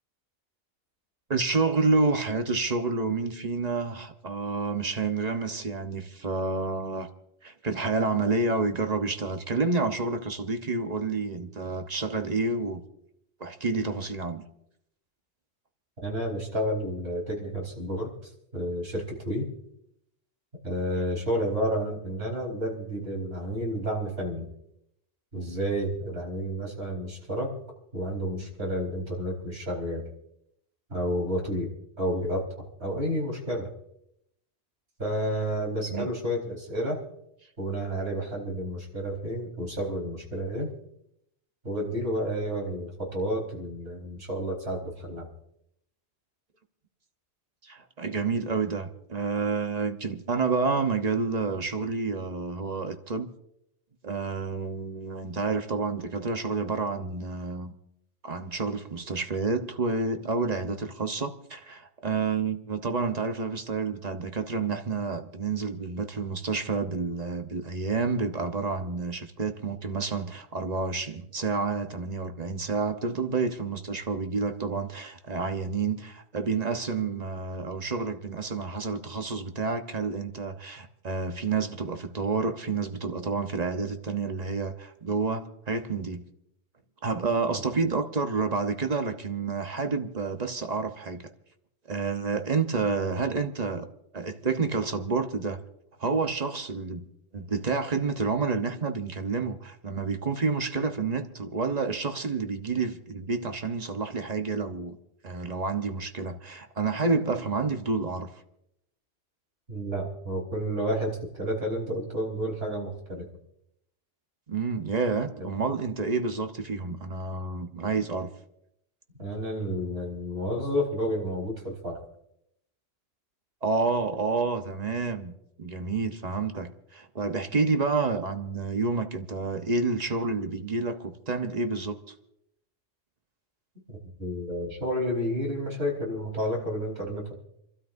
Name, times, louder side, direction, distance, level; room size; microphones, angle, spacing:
voice 1, 1.3-7.1 7.4-12.8 13.4-14.4 35.9-36.1 47.6-53.3 54.0-57.7 58.2-86.3 87.0-91.3 91.9-93.9 94.1-95.6 96.0-97.1 97.3-104.9 105.2-108.3 114.5-118.3 123.6-125.3 125.6-132.0, right 4 dB, 35° right, 1.1 m, -29 dB
voice 2, 16.0-19.5 20.6-24.5 25.3-27.6 27.9-30.1 30.9-31.7 32.0-33.7 35.0-37.1 37.6-40.7 41.6-45.3 109.7-113.3 115.4-115.5 119.2-122.0 133.9-137.3, equal, 60° right, 4.7 m, -30 dB
29.5 x 12.5 x 2.7 m
omnidirectional pair, 1.2 m